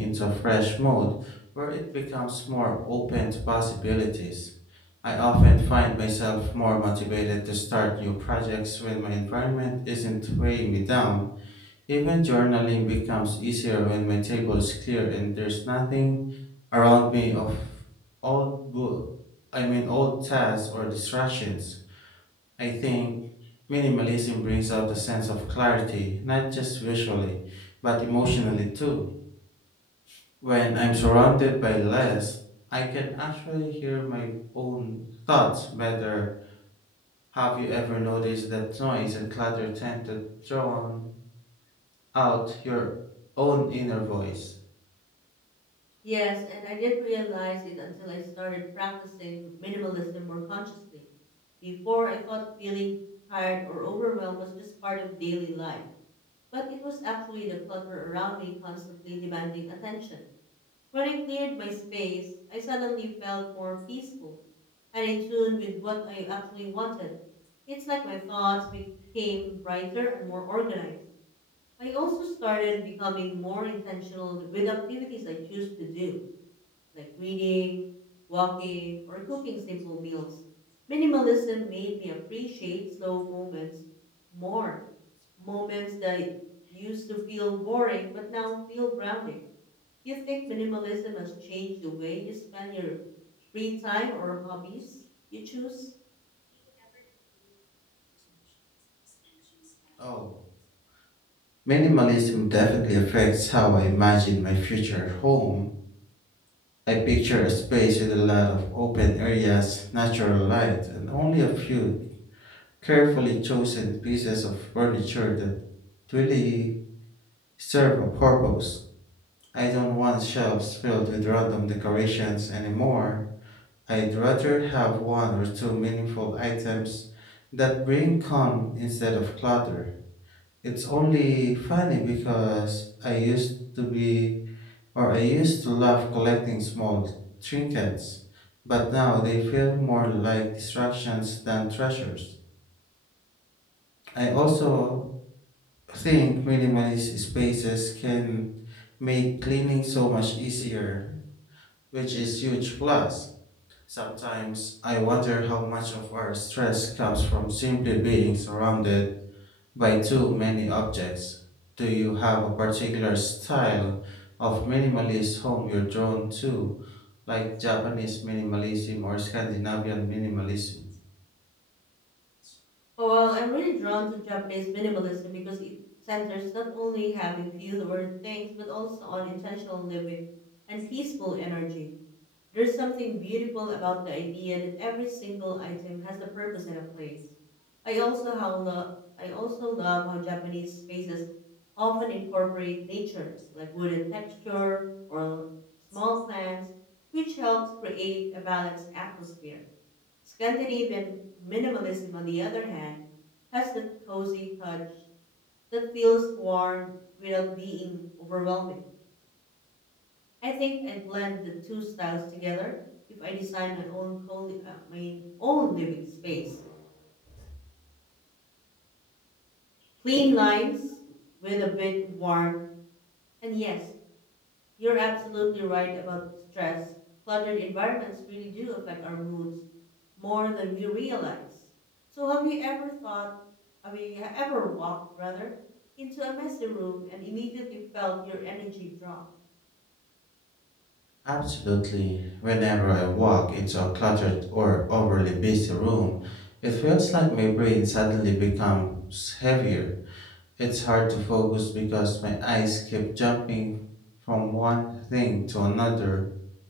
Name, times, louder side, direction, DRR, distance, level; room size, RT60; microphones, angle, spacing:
voice 1, 0.0-4.5 5.0-16.2 16.7-17.7 18.2-19.0 19.5-22.1 22.6-23.1 23.7-29.1 30.1-32.3 32.7-35.0 35.3-36.3 37.3-40.2 40.4-41.1 42.1-42.9 43.4-44.5 100.0-100.3 101.7-105.7 106.9-111.9 112.4-115.5 116.1-116.7 117.6-118.8 119.5-123.2 123.4-123.6 123.9-129.9 130.6-133.5 133.8-134.3 134.9-137.1 137.4-138.2 138.6-142.3 144.1-145.0 145.9-148.4 148.7-151.2 151.9-153.2 153.9-159.0 159.7-161.3 161.8-166.7 167.3-170.8 241.2-253.7 254.3-256.3, equal, 75° left, -2 dB, 1.1 m, -25 dB
voice 2, 46.0-50.6 50.9-51.0 51.6-52.9 53.3-55.8 56.5-60.2 60.9-62.2 62.5-64.3 64.9-67.1 67.7-68.8 69.1-71.0 71.8-76.2 76.9-77.9 78.3-80.3 80.9-83.7 84.3-84.8 85.4-86.2 86.7-89.4 90.0-92.9 93.5-94.8 95.3-95.9 173.0-175.7 176.1-180.2 180.7-181.9 182.5-187.2 187.8-188.8 189.2-191.2 191.8-194.8 195.1-195.4 195.9-196.6 197.1-199.6 200.4-203.0 203.5-203.8 204.1-204.8 205.7-206.9 207.2-208.8 210.4-212.7 213.2-216.8 220.0-220.7 221.4-222.6 223.4-223.8 224.8-226.2 226.5-226.8 227.3-229.5 230.2-231.4 232.2-233.3 233.8-235.5 236.0-239.2, left 1 dB, 30° left, -4 dB, 1.1 m, -31 dB
3.4 x 2.9 x 3.8 m, 0.65 s
head